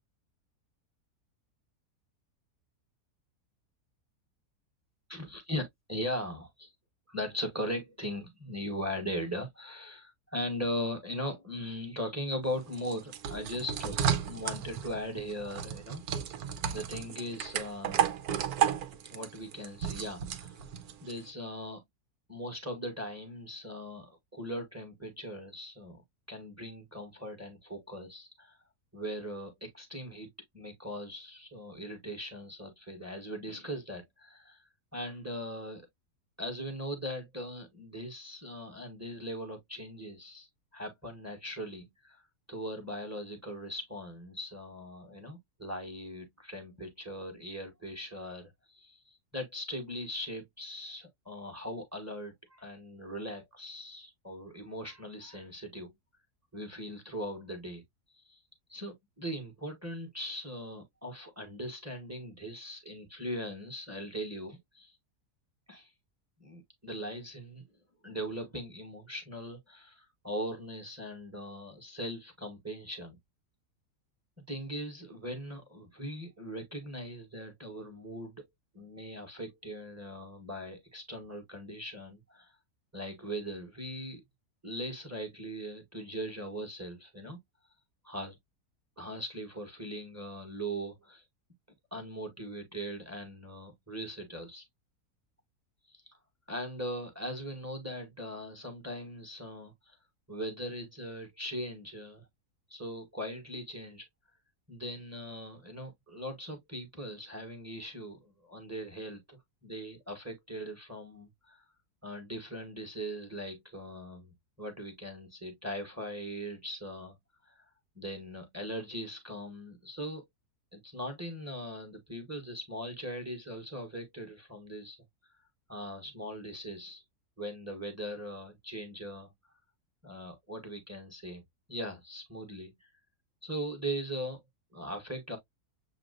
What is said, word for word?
Yeah, yeah, that's a correct thing you added. And uh, you know, mm, talking about more, I just uh, wanted to add here. You know, the thing is, uh, what we can see. Yeah, there's uh, most of the times uh, cooler temperatures uh, can bring comfort and focus, where uh, extreme heat may cause uh, irritations or fatigue, as we discussed that. And uh, as we know that uh, this uh, and this level of changes happen naturally to our biological response, uh, you know, light, temperature, air pressure, that stably shapes uh, how alert and relaxed or emotionally sensitive we feel throughout the day. So the importance uh, of understanding this influence, I'll tell you, mm, the lies in developing emotional awareness and uh, self compassion. The thing is, when we recognize that our mood may affected uh, by external condition like weather, we less likely uh, to judge ourselves, you know, har- harshly for feeling uh, low, unmotivated, and uh, resettles. And uh, as we know that uh, sometimes uh, weather is a change, uh, so quietly change, then uh, you know lots of people's having issue on their health. They affected from uh, different diseases like um, what we can say typhoids, uh, then uh, allergies come. So it's not in uh, the people, the small child is also affected from this uh, small disease when the weather uh, change, uh, uh, what we can say, yeah, smoothly. So there is a affect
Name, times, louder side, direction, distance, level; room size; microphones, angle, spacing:
voice 1, 5.1-6.7 7.1-14.0 14.2-16.4 16.7-18.1 19.1-21.8 22.3-28.6 28.9-30.3 30.5-35.9 36.4-42.2 42.5-55.9 56.5-57.8 58.1-58.4 58.7-65.0 65.7-65.9 66.4-67.6 68.0-73.2 74.5-78.4 78.7-82.6 82.9-84.2 84.6-87.4 88.0-88.4 89.0-91.2 91.9-94.6 95.9-96.0 96.5-100.0 100.3-102.2 102.7-104.1 104.7-111.7 112.0-117.2 117.4-117.7 117.9-120.2 120.7-125.0 125.7-127.0 127.4-129.3 130.0-131.4 131.7-132.9 133.4-134.4 134.7-135.4, equal, 10° right, 1.1 m, -40 dB
sound 1, 12.4-21.2, right 9 dB, 70° right, 1.2 m, -33 dB
7.4 x 2.8 x 2.5 m
omnidirectional pair, 1.7 m